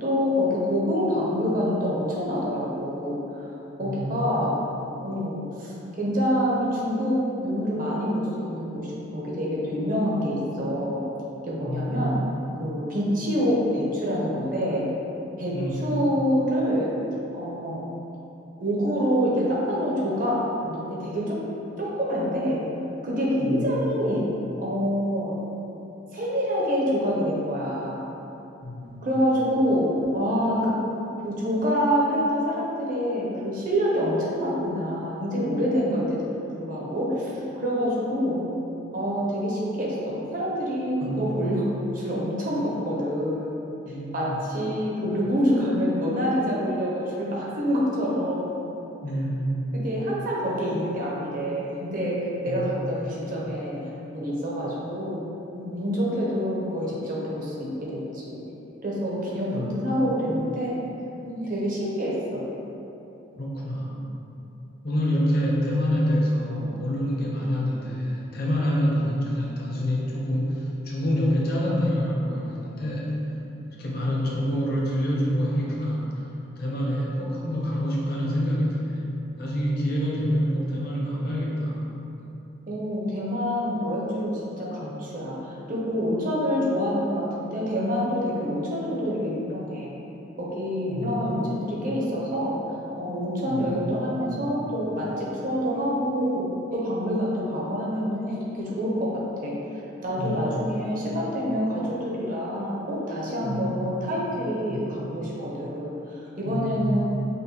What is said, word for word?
또 거기 고궁박물관도 엄청나더라고. 거기가 어 굉장히 중국 문물을 많이 볼 수 있는 곳이고 거기 되게 또 유명한 게 있어. 그게 뭐냐면 그 비치옥 배추라는 건데 음. 배추를 어 옥으로 이렇게 닦아 놓은 조각 이렇게 되게 쪼 조그만데 그게 네. 굉장히 어 세밀하게 조각이 된 거야. 그래 음. 가지고 '와 그 그 조각을 했던 사람들의 그 실력이 엄청나구나.' 굉장히 오래된 건데도 불구하고. 그래 가지고 어 되게 신기했어. 사람들이 그거 보려고 줄 엄청 섰거든. 음. 마치 그 루브르 가면 모나리자 보려고 줄 막 서는 것처럼. 네. 그게 항상 거기에 있는 게 아니래. 근데 내가 갔던 그 시점에 거기 있어 가지고 음 운 좋게도 그걸 직접 볼 수 있게 됐지. 그래서 기념품도 사고 음. 그랬는데 음 되게 신기했어. 그렇구나. 오늘 이렇게 대만에 대해서 모르는 게 많았는데 대만 하면 나는 그냥 단순히 조금 중국 옆에 작은 나라라고 알았는데 이렇게 많은 정보를 들려주고 하니까 대만에 꼭 한번 가고 싶다는 생각이 드네. 나중에 기회가 되면 꼭 대만을 가봐야겠다. 오 대만 여행지로 진짜 강추야. 그리고 온천을 좋아하는 것 같은데 대만도 되게 온천으로도 되게 유명해. 거기 유명한 음. 온천들이 꽤 있어서 어 온천 여행도 음. 하면서 또 맛집 투어도 하고 또 박물관도 가고 하면은 되게 좋을 것 같아. 나도 음. 나중에 시간 되면 가족들이랑 꼭 다시 한번 음. 타이페이 가 보고 싶거든. 이번에는 음.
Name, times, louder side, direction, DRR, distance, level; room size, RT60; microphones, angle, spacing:
voice 1, 0.0-3.2 3.8-4.5 5.0-11.0 11.4-12.1 12.6-14.8 15.4-16.9 17.3-17.9 18.6-21.5 21.8-22.6 23.0-24.3 24.6-25.3 26.1-28.0 29.0-30.8 31.2-36.3 36.6-38.4 38.9-43.5 43.9-48.5 49.7-53.8 54.1-55.2 55.5-58.4 58.8-60.8 61.2-62.4 82.7-89.9 90.4-92.6 93.0-99.6 100.0-107.1, equal, 45° right, -5 dB, 0.7 m, -26 dB
voice 2, 3.8-4.3 11.6-12.1 15.5-15.9 23.4-23.8 28.6-29.1 41.0-41.3 43.9-44.4 49.0-49.6 52.5-52.7 59.5-59.7 63.4-64.1 64.8-73.1 73.8-76.1 76.6-79.1 79.4-81.8 90.9-91.2 93.5-93.9 94.3-94.7 100.2-100.7 103.4-103.6 104.7-104.8 106.4-107.0, equal, 50° left, -4 dB, 0.7 m, -27 dB
5.1 x 2.2 x 2.9 m, 2.9 s
head